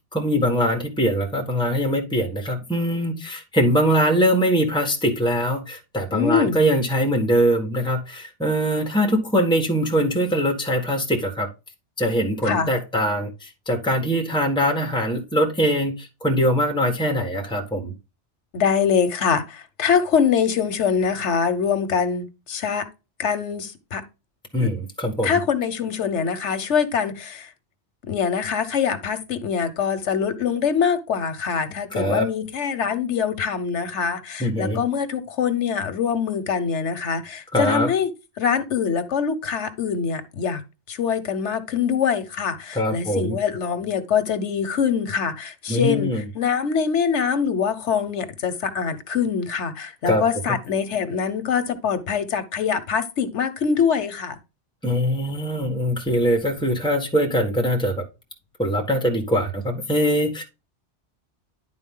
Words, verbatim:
ก็มีบางร้านที่เปลี่ยนแล้วก็บางร้านก็ยังไม่เปลี่ยนนะครับอืมเห็นบางร้านเริ่มไม่มีพลาสติกแล้วแต่บาอืงร้านก็มยังใช้เหมือนเดิมนะครับเอ่อถ้าทุกคนในชุมชนช่วยกันลดใช้พลาสติกอะครับจะเห็นผลค่ะ แตกต่างจากการที่ทานร้านอาหารลดเองคนเดียวมากน้อยแค่ไหนอะครับผมได้เลยค่ะ ถ้าคนในชุมชนนะคะรวมกันชะกันพะอืมครับผมถ้าคนในชุมชนเนี่ยนะคะช่วยกันเนี่ยนะคะขยะพลาสติกเนี่ยก็จะลดลงได้มากกว่าค่ะถ้าคเกิดว่ามีรับแค่ร้านเดียวทำนะคะอือฮึแล้วก็เมื่อทุกคนเนี่ยร่วมมือกันเนี่ยนะคะครับ จะทำให้ร้านอื่นแล้วก็ลูกค้าอื่นเนี่ยอยากช่วยกันมากขึ้นด้วยค่ะและครับผมสิ่งแวดล้อมเนี่ยก็จะดีขึ้นค่ะ อืเช่นมน้ำในแม่น้ำหรือว่าคลองเนี่ยจะสะอาดขึ้นค่ะคแล้วก็รับผม สัตว์ในแถบนั้นก็จะปลอดภัยจากขยะพลาสติกมากขึ้นด้วยค่ะอ๋อโอเคเลยก็คือถ้าช่วยกันก็น่าจะแบบผลลัพธ์น่าจะดีกว่าเนาะครับเอ๊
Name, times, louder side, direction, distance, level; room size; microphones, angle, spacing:
voice 1, 0.1-11.5 12.0-17.9 24.5-25.4 31.9-32.3 34.4-34.8 37.5-37.9 42.7-43.4 45.7-46.2 50.0-50.2 54.8-58.0 58.6-60.4, equal, 5° left, 1.5 m, -22 dB
voice 2, 6.1-6.6 12.4-12.7 18.5-22.9 23.2-24.0 24.6-24.7 25.2-27.5 28.1-38.1 38.4-40.6 40.9-46.1 46.3-54.4, left 6 dB, 90° left, 1.3 m, -24 dB
10.5 x 3.9 x 3.8 m
omnidirectional pair, 1.2 m